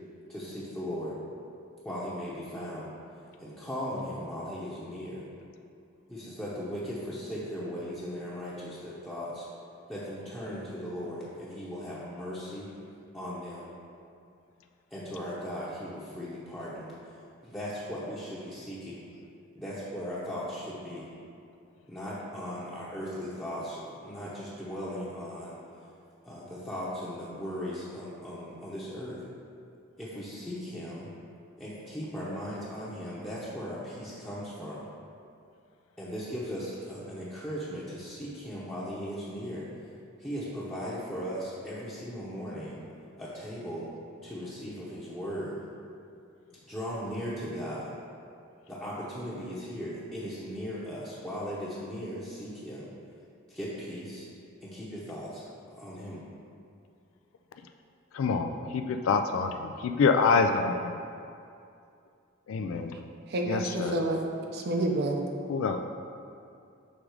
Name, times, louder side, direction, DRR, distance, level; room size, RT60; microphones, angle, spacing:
voice 1, 0.3-1.2 1.8-2.9 3.4-5.2 6.1-9.5 9.9-12.7 13.1-13.7 14.9-19.0 19.5-21.0 21.9-25.6 26.2-29.2 30.0-31.1 31.6-34.9 36.0-39.7 40.2-42.8 43.2-43.9 44.2-45.6 46.7-47.9 48.7-52.9 53.5-54.3 54.6-55.4 55.8-56.2, equal, 5° left, -10 dB, 0.8 m, -38 dB
voice 2, 58.2-60.9 62.5-63.0 63.5-64.0 65.5-65.8, left 4 dB, 85° left, 6 dB, 0.4 m, -26 dB
voice 3, 63.3-64.2 64.5-65.2, right 2 dB, 55° right, 1 dB, 0.6 m, -28 dB
6.4 x 3.6 x 4.8 m, 2.5 s
head